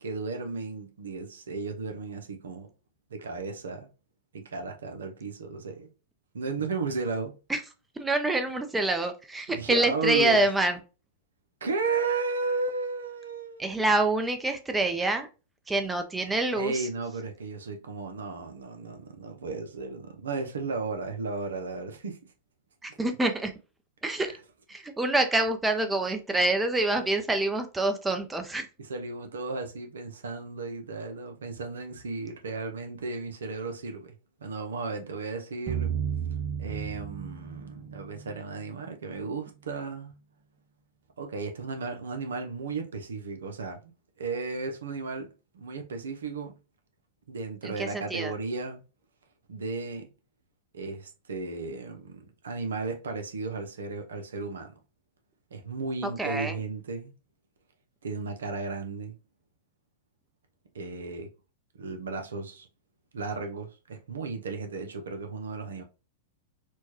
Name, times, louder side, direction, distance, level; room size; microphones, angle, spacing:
voice 1, 0.0-2.7 3.1-3.9 4.3-5.9 6.3-7.3 9.5-10.4 11.6-13.7 16.5-22.2 24.2-24.4 28.8-34.1 34.4-35.9 36.6-40.1 41.2-43.9 44.2-45.3 45.5-46.5 47.3-48.8 49.5-50.1 50.7-54.7 55.5-57.1 58.0-59.1 60.7-61.3 61.8-62.7 63.1-65.8, right 4 dB, 80° right, 0.7 m, -34 dB
voice 2, 8.0-10.8 13.6-15.3 15.7-16.9 22.8-23.5 24.0-24.3 24.7-28.6 47.6-48.3 56.0-56.5, right 2 dB, 10° right, 0.6 m, -26 dB
sound 1, 35.7-38.8, right 8 dB, 45° right, 1.0 m, -33 dB
4.4 x 2.3 x 2.9 m
hypercardioid pair, 100°, 0 cm